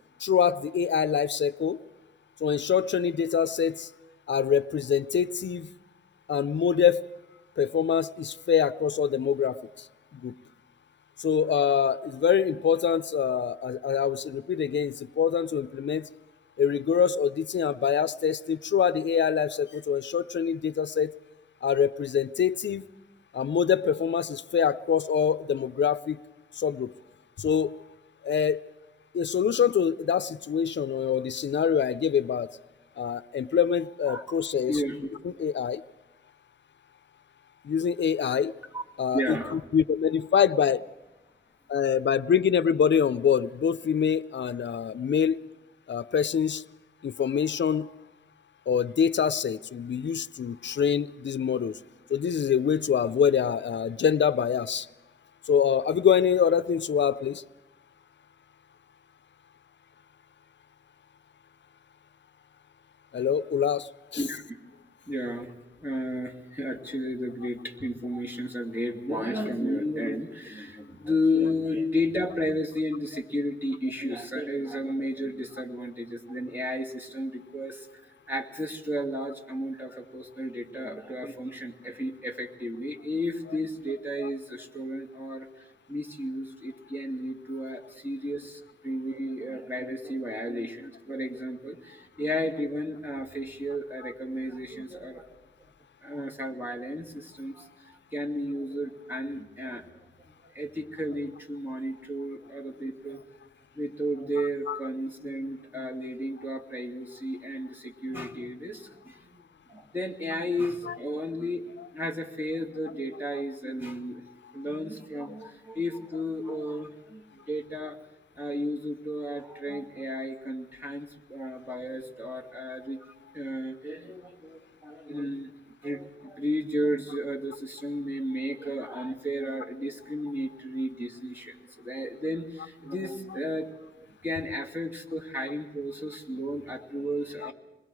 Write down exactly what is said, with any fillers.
throughout the A I lifecycle to ensure training data sets are representative and model performance is fair across all demographics group. So uh, it's very important, uh, as, as I will say- repeat again, it's important to implement a rigorous auditing and bias testing throughout the A I lifecycle to ensure training data sets are representative and model performance is fair across all demographic subgroups. So uh, a solution to that situation or the scenario I gave about uh, employment uh, process Yeah. using A I using A I, uh, it Yeah. could be remedified by uh, by bringing everybody on board, both female and uh, male uh, persons, information or data sets will be used to train these models. So this is a way to avoid uh, uh, gender bias. So uh, have you got any other things to add, please? Hello, Ulas. Yeah, uh, actually, the great informations are great points from your end. The data privacy and the security issues is a major disadvantages. When A I system requires access to a large amount of a personal data to a function effi- effectively, if this data is stolen or misused, it can lead to a serious privi- uh, privacy violations. For example, A I-driven uh, facial uh, recognitions or uh, surveillance systems can be used unethically to monitor other people without their consent, uh, leading to a privacy and security risk. Then A I is only as a phase the data is uh, learns from. If the uh, data uh, used to uh, train A I contains uh, biased or uh, re- uh, mm, pre- prejudge uh, the system may make uh, unfair or discriminatory decisions. Th- Then this uh, can affect the hiring process, loan approvals,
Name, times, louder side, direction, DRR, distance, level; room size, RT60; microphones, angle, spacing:
voice 1, 0.2-1.8 2.4-3.9 4.3-5.7 6.3-7.1 7.6-9.9 10.1-10.3 11.2-16.1 16.6-21.1 21.6-22.8 23.3-26.2 26.6-26.9 27.4-27.7 28.2-28.6 29.1-32.5 33.0-34.8 35.4-35.8 37.6-38.5 39.0-39.2 39.5-40.8 41.7-45.4 45.9-46.6 47.0-47.9 48.7-51.7 52.1-54.9 55.5-57.4 63.1-64.2 104.7-104.8 110.9-111.0 137.4-137.5, left 7 dB, 75° left, 14 dB, 0.6 m, -25 dB
voice 2, 34.7-35.1 38.7-38.8 39.1-39.6 64.2-64.7 65.1-65.5 65.8-77.9 78.3-95.3 95.6-95.7 96.0-100.0 100.4-103.2 103.8-109.4 109.7-111.6 111.9-114.2 114.5-118.0 118.4-125.5 125.8-133.7 134.2-137.5, equal, 10° right, 2 dB, 2.7 m, -33 dB
26.5 x 21.0 x 4.8 m, 1.1 s
wide cardioid pair, 90°, 19 cm